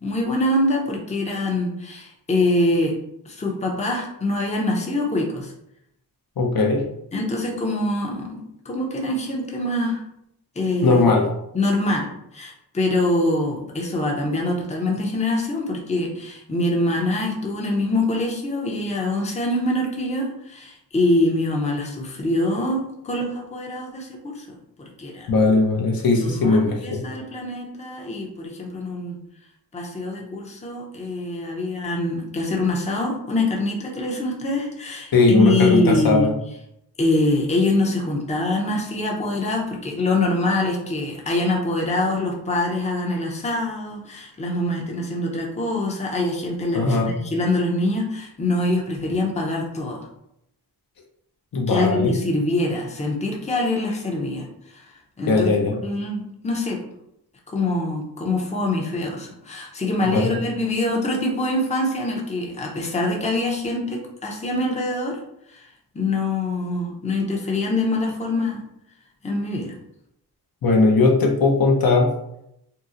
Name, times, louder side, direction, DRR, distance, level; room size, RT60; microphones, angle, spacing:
voice 1, 0.0-2.9 3.3-5.5 7.1-10.0 10.6-11.1 11.5-12.1 12.3-25.3 26.1-29.2 29.7-36.3 37.0-50.0 51.7-54.5 54.7-54.8 55.2-55.5 55.8-56.8 57.5-65.2 65.5-65.7 65.9-68.6 69.2-69.7, left 2 dB, 15° left, -1 dB, 0.6 m, -24 dB
voice 2, 6.4-6.9 10.8-11.3 25.3-27.0 35.1-36.3 46.7-47.1 51.5-52.1 55.3-55.8 60.0-60.3 70.6-72.1, left 3 dB, 60° left, 0 dB, 0.7 m, -18 dB
2.7 x 2.0 x 3.7 m, 0.78 s
wide cardioid pair, 110°, 41 cm